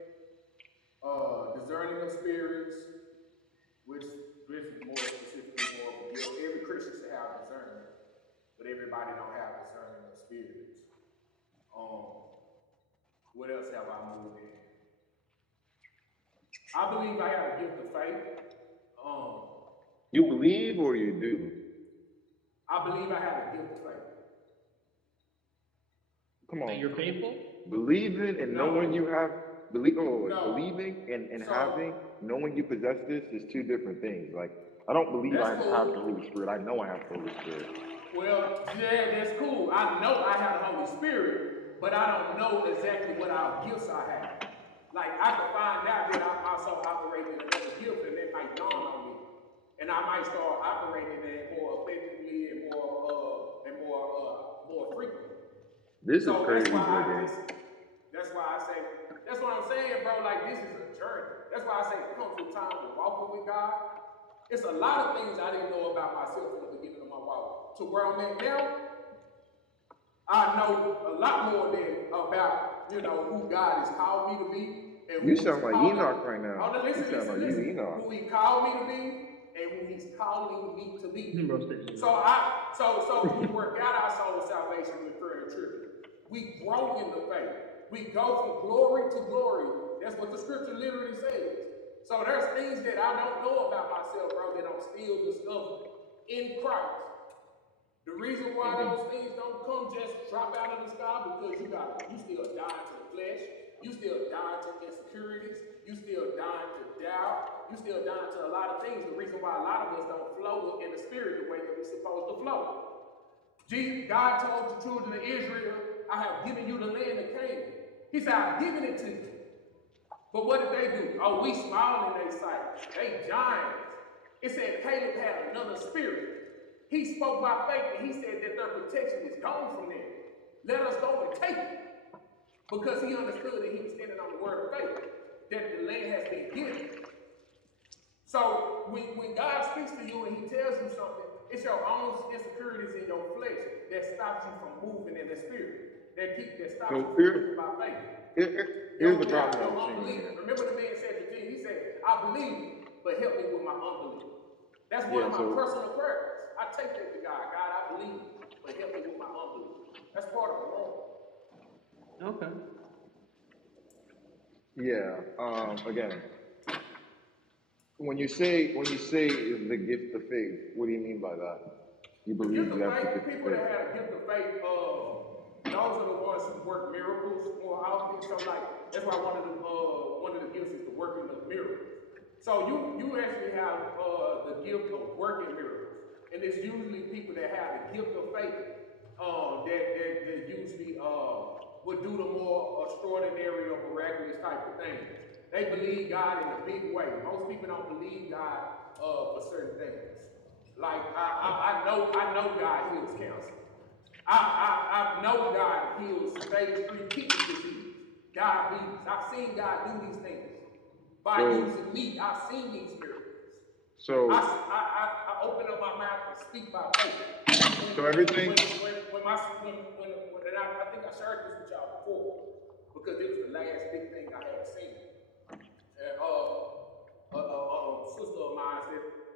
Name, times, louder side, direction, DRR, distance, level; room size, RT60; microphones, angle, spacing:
voice 1, 1.0-2.7 3.9-4.0 4.5-5.1 5.3-7.8 8.6-10.0 10.3-10.6 11.7-12.1 13.3-14.5 16.7-18.2 19.0-19.5 22.7-24.0 28.4-28.9 30.2-30.6 31.4-31.7 35.3-35.9 37.7-41.4 41.8-44.4 44.9-49.1 49.8-55.3 56.3-57.3 58.1-58.8 59.2-61.2 61.5-63.8 64.5-67.5 67.8-68.7 70.3-72.6 72.9-74.7 75.1-76.1 76.6-77.5 77.9-79.2 79.5-81.3 82.0-82.4 82.7-85.8 86.3-87.5 87.9-89.7 90.0-91.5 92.1-95.7 96.3-96.9 98.1-103.5 103.8-105.5 105.9-107.4 107.7-112.6 113.7-115.8 116.1-117.7 118.1-119.2 120.3-122.7 122.9-123.8 124.4-126.2 126.9-130.1 130.6-131.6 132.7-134.9 135.5-136.9 138.3-138.6 138.9-143.6 143.9-145.7 146.2-146.9 147.3-148.0 149.0-152.7 153.0-154.2 154.9-158.2 158.6-159.7 160.1-161.0 172.4-175.2 175.7-178.6 178.9-181.7 182.4-185.8 186.3-188.5 189.2-191.5 191.8-195.0 195.5-198.7 199.0-200.0 200.5-203.5 204.3-207.8 208.3-210.5 211.2-213.2 214.3-217.1 217.8-221.4 221.7-222.3 223.0-224.9 226.0-226.6 227.3-229.0, left 5 dB, 35° left, 0 dB, 4.4 m, -32 dB
voice 2, 20.1-21.5 26.5-26.8 27.7-29.3 29.7-31.9 32.2-34.5 34.9-38.1 47.5-47.6 56.0-57.3 75.2-76.6 77.1-78.0 98.6-98.9 136.7-136.8 146.9-147.4 148.4-148.7 149.0-150.3 155.1-155.6 164.8-166.2 166.7-166.8 168.0-171.6 172.3-172.9 173.5-173.6 175.6-175.8 178.4-178.5 206.4-206.5 207.3-207.5 211.4-211.6 214.0-214.4 216.9-217.1 217.5-218.8 225.5-225.6, equal, ahead, 8 dB, 1.1 m, -29 dB
voice 3, 26.7-27.4 77.5-77.6 81.3-82.1 162.2-162.6 227.3-227.4, right 7 dB, 80° right, 7 dB, 2.5 m, -34 dB
28.0 x 16.0 x 7.3 m, 1.5 s
cardioid pair, 160°, 46 cm